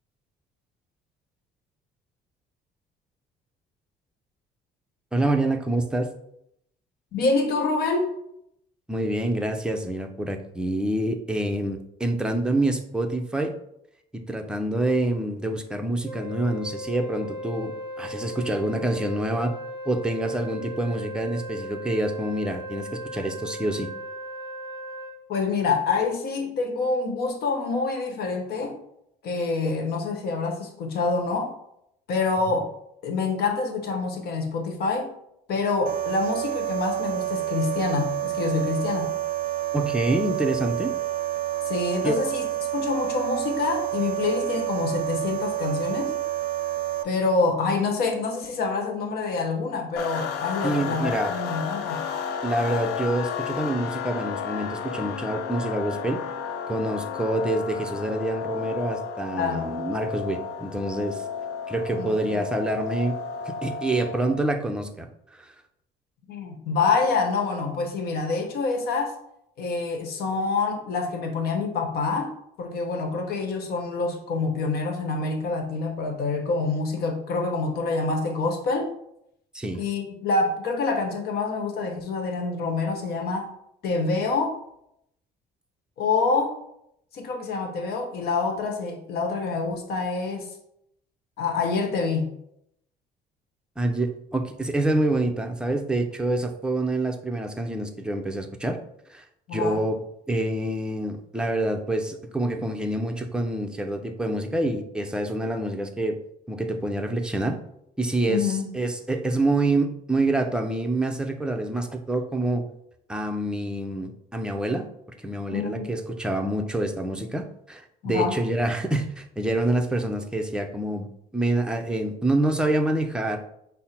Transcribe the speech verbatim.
Hola Mariana, ¿cómo estás? Bien, ¿y tú, Rubén? Muy bien, gracias. Mira, por aquí em, entrando en mi Spotify y tratando de, de buscar música nueva. No sé si de pronto tú hayas escuchado alguna canción nueva o tengas algún tipo de música en específico que digas como, mira, tienes que escuchar esto sí o sí. Pues mira, ahí sí tengo un gusto muy diferente que no sé si habrás escuchado o no, pero me encanta escuchar música en Spotify, pero la música que más me gusta es cristiana, es que yo soy cristiana. Ok, interesante. Sí, entonces ¿Qué? sí, escucho mucho música y mi playlist tiene como setecientas canciones, pero, ay, no sé, no sé si sabrás el nombre de alguna, pero a mí Sí, la verdad me mira, encanta. la verdad yo escucho también música, bueno, en su momento escuché mucha música gospel. Conozco desde Jesús Adrián Romero hasta Claro. Marcos Witt. Entonces, creo que podrías hablarme y, y de pronto la conozca. Vaya, no, bueno, pues sí, mira, de hecho esas eh, son las que me ponía mi papá, porque bueno, creo que ellos son los como pioneros en América Latina para traer como música, creo que como tú la llamaste, gospel. Sí. Y la, creo que la canción que más me gusta de Jesús Adrián Romero se llama Te Veo, o sí creo que se llama Te Veo, y la otra, se, la otra que me gusta es A- Ayer Te Vi. Ayer- ok, es- esa es muy bonita, ¿sabes? De hecho, esa fue una de las primeras canciones que yo empecé a escuchar. Ajá. Yo, eh, la verdad, pues como que congenio mucho con cierto tipo de música y esa es una de las músicas que como que te ponía a reflexionar. Y sí, es, Ujú. es, e- es muy, muy grato. A mí me hace recordar, es más que todo como a mi, a mi abuela, porque mi abuela era la que Ujú. escuchaba mucho esta música. De hecho, ella Ajá. era, ella era una de las personas que decía como, "Men, a- eh, no, no sabía manejar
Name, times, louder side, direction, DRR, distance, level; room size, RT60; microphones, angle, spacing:
voice 1, 5.1-6.1 8.9-13.5 14.1-19.5 19.8-23.9 39.7-40.9 42.0-42.2 50.6-51.4 52.4-56.2 56.7-61.2 61.7-63.2 63.6-65.1 65.3-65.5 79.5-79.8 93.8-98.8 99.1-99.2 99.5-106.2 106.5-107.6 108.0-112.6 113.1-114.9 115.2-121.1 121.3-123.4, right 1 dB, 5° right, 4 dB, 0.5 m, -26 dB
voice 2, 7.1-8.2 25.3-28.8 29.2-31.5 32.1-32.7 33.0-35.1 35.5-39.2 41.6-42.4 42.7-46.1 47.0-52.0 59.3-59.8 61.9-62.4 66.3-69.1 69.6-72.3 72.6-78.9 79.7-83.5 83.8-84.6 86.0-86.5 87.1-90.5 91.4-92.3 99.5-99.8 108.3-108.7 115.5-115.9 118.0-118.4, left 4 dB, 70° left, 3 dB, 1.0 m, -26 dB
Wind instrument woodwind instrument, 16.0-25.2, equal, 15° left, 1.3 m, -37 dB
laser sustained, 35.9-47.0, right 14 dB, 60° right, 0.5 m, -29 dB
sound 1, 50.0-64.5, left 7 dB, 85° left, 0.5 m, -32 dB
5.3 x 2.0 x 4.4 m, 0.75 s
cardioid pair, 110°, 17 cm